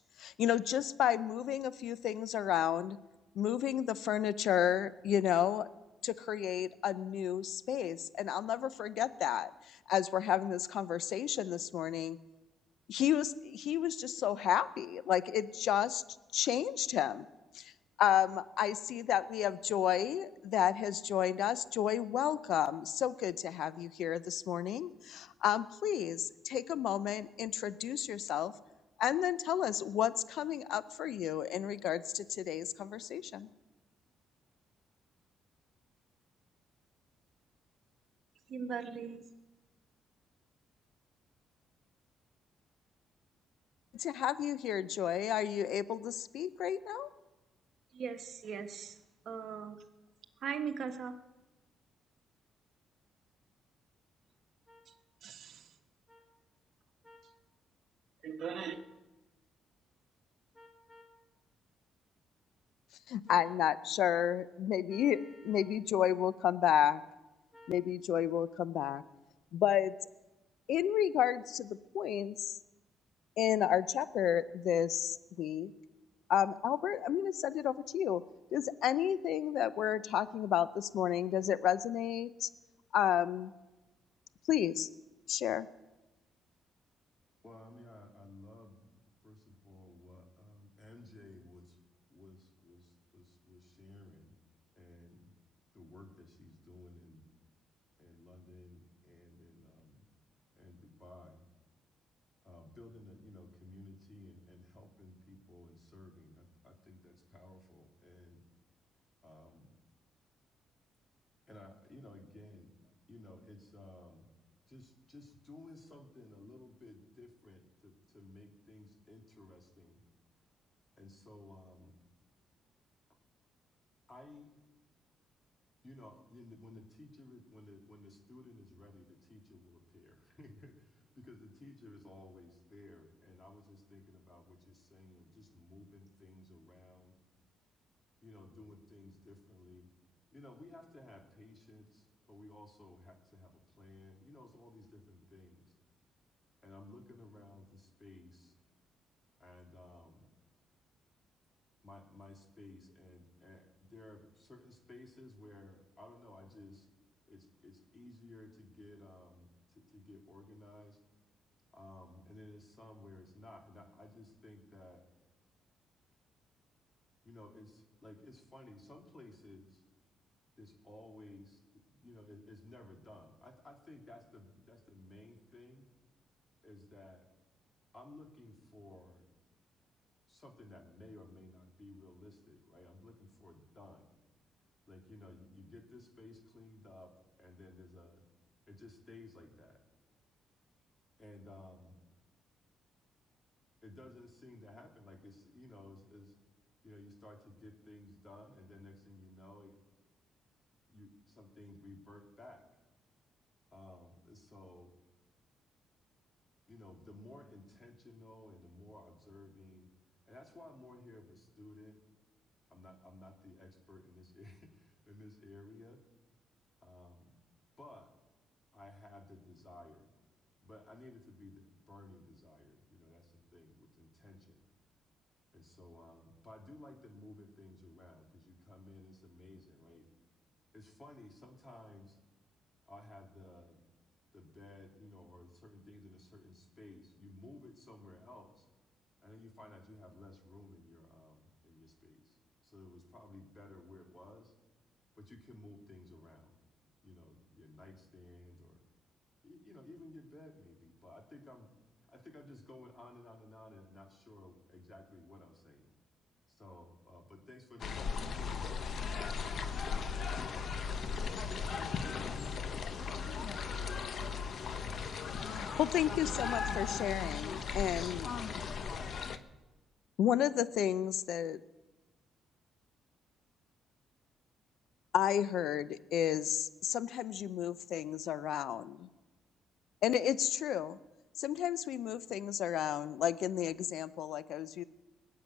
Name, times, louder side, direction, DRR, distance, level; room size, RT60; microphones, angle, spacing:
voice 1, 0.2-3.0 3.3-5.7 6.0-12.2 12.9-16.0 16.3-17.3 17.5-17.7 18.0-28.5 29.0-33.5 44.0-47.1 63.1-67.0 67.7-69.0 69.5-69.9 70.7-72.6 73.4-75.7 76.3-78.2 78.5-82.5 82.9-83.5 84.5-84.9 85.3-85.7 265.5-268.3 270.2-271.6 275.1-279.1 280.0-281.0 281.4-284.8, left 10 dB, 80° left, 17 dB, 0.5 m, -32 dB
voice 2, 38.5-39.2 47.9-49.0 49.2-49.7 50.4-51.1 54.9-55.0 55.2-55.7 58.2-58.8, right 6 dB, 65° right, 6 dB, 1.3 m, -39 dB
sound 1, 54.7-54.8 56.1-56.2 57.0-57.3 58.6-58.9 60.5-61.1 63.3-63.6 64.9-65.7 67.5-67.8, left 2 dB, 15° left, 6.5 m, -57 dB
voice 3, 87.4-91.8 92.1-94.4 94.8-95.3 95.7-97.3 98.0-100.1 100.5-101.4 102.4-108.4 109.2-109.7 111.5-112.7 113.1-114.3 114.7-120.0 121.0-121.9 124.1-124.5 125.8-137.2 138.2-139.9 140.3-145.7 146.6-148.5 149.4-150.3 151.8-156.9 157.3-159.5 159.7-161.0 161.7-165.0 167.2-169.8 170.6-175.9 176.6-177.2 177.9-179.2 180.3-184.1 184.9-187.1 187.4-188.2 188.7-189.8 191.2-192.0 193.8-196.3 196.8-199.8 200.9-202.6 203.7-204.9 206.7-209.9 210.3-212.0 212.7-216.0 216.8-217.4 217.8-218.1 218.7-220.1 220.6-224.6 225.5-230.0 230.7-232.2 232.9-233.8 234.3-238.7 239.2-242.4 242.6-244.5 245.1-246.7 247.0-248.8 249.4-251.7 252.1-255.9 256.5-260.6 261.1-263.7, left 2 dB, 30° left, 2 dB, 3.0 m, -56 dB
sound 2, 257.8-269.4, left 5 dB, 55° left, 1.0 m, -37 dB
19.5 x 7.6 x 9.4 m, 1.1 s
cardioid pair, 90°, 0 cm